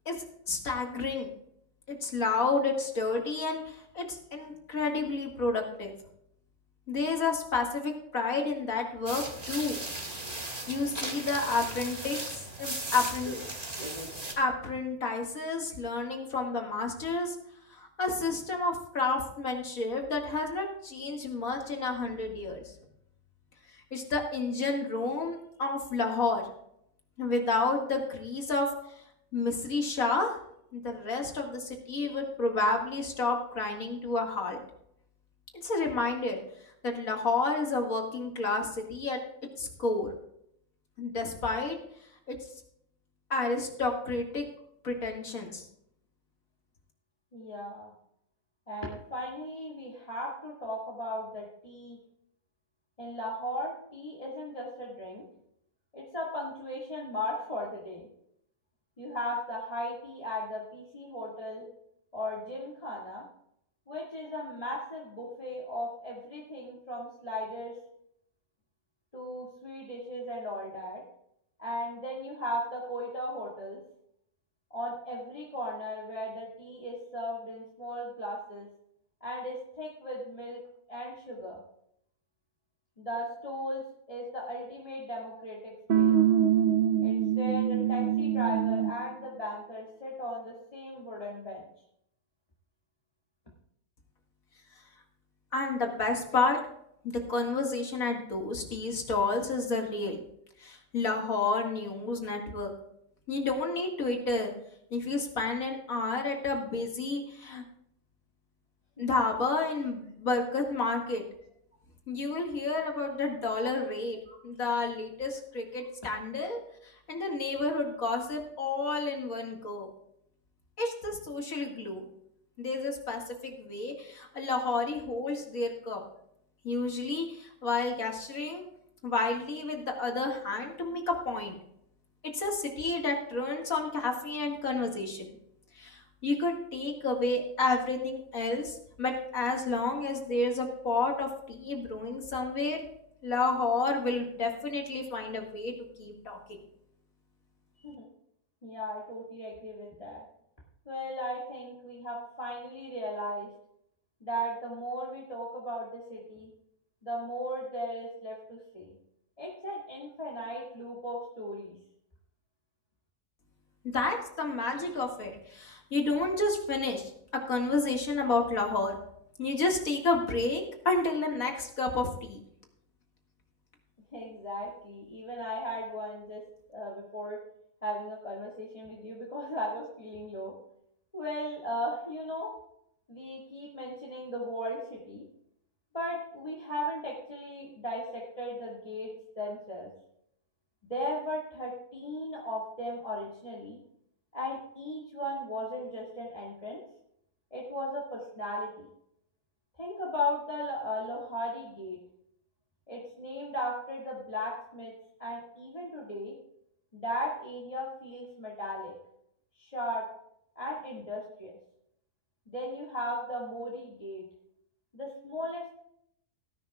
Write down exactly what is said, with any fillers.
is staggering. It's loud, it's dirty, and it's incredibly productive. There's a specific pride in that work too. You see the apprentice, apprentices learning from the masters, a system of craftsmanship that has not changed much in a hundred years. It's the Indian Rome of Lahore. Without the grease of Misri Shah, the rest of the city would probably stop grinding to a halt. It's a reminder that Lahore is a working class city at its core, despite its aristocratic pretensions. Yeah. And finally, we have to talk about the tea. In Lahore, tea isn't just a drink, it's a punctuation mark for the day. You have the high tea at the P C Hotel or Gym Khana, which is a massive buffet of everything from sliders to sweet dishes and all that. And then you have the Koita hotels on every corner where the tea is served in small glasses and is thick with milk and sugar. The stalls is the ultimate democratic space. It's where the taxi driver and the banker sit on the same wooden bench. And the best part, the conversation at those tea stalls is the real Lahore News Network. You don't need Twitter. If you spend an hour at a busy dhaba in Barkat Market, you will hear about the dollar rate, the latest cricket scandal, and the neighborhood gossip all in one go. It's the social glue. There's a specific way a Lahori holds their cup, usually while gesturing wildly with the other hand to make a point. It's a city that runs on caffeine and conversation. You could take away everything else, but as long as there's a pot of tea brewing somewhere, Lahore will definitely find a way to keep talking. Yeah, I totally agree with that. Well, I think we have finally realized that the more we talk about the city, the more there is left to say. It's an infinite loop of stories. That's the magic of it. You don't just finish a conversation about Lahore, you just take a break until the next cup of tea. Exactly. Even I had one just uh, before having a conversation with you because I was feeling low. Well, uh, you know, we keep mentioning the walled city, but we haven't actually dissected the gates themselves. There were thirteen of them originally, and each one wasn't just an entrance, it was a personality. Think about the uh, Lohari Gate. It's named after the blacksmiths, and even today, that area feels metallic, sharp, and industrious. Then you have the Mori Gate, the smallest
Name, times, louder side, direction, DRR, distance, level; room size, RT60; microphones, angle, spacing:
voice 1, 0.1-1.3 1.9-5.9 6.9-9.8 10.3-13.3 14.4-17.4 17.7-22.7 23.9-26.4 27.2-28.7 29.3-30.4 30.7-34.6 35.6-36.4 36.8-39.2 39.6-40.1 41.0-41.8 42.3-42.4 43.3-44.5 44.8-45.6 95.5-96.6 97.0-100.2 100.6-102.7 103.3-104.5 104.9-107.6 109.0-111.2 112.1-114.2 114.4-119.9 120.8-122.0 122.6-126.0 126.6-128.7 129.0-131.6 132.3-135.4 135.8-142.8 143.2-145.7 146.0-146.4 163.8-167.1 167.5-168.9 169.4-172.4, left 3 dB, 85° left, 2 dB, 2.4 m, -30 dB
sound 1, 9.1-14.3, right 2 dB, 30° right, 1.8 m, -37 dB
voice 2, 47.3-47.9 48.7-52.0 53.0-55.2 55.9-58.1 59.0-61.7 62.1-63.2 63.9-67.7 69.1-71.0 71.6-73.8 74.7-78.7 79.2-80.6 80.9-81.6 83.0-83.8 84.1-86.2 87.0-91.6 109.1-109.2 114.3-114.4 147.8-148.1 148.6-150.2 150.9-153.5 154.2-156.5 157.0-159.0 159.4-161.8 174.1-176.4 176.7-177.4 177.8-180.5 181.1-182.5 183.1-185.3 185.9-189.1 189.4-189.9 190.8-193.8 194.3-196.8 197.5-198.9 199.8-202.0 202.9-204.9 205.2-206.3 206.9-208.9 209.6-210.0 210.6-211.5 212.5-214.2 214.9-215.7, equal, 25° left, -5 dB, 2.2 m, -37 dB
sound 2, 85.9-89.1, right 10 dB, 55° right, 1.1 m, -24 dB
18.0 x 11.0 x 2.4 m, 0.72 s
omnidirectional pair, 1.4 m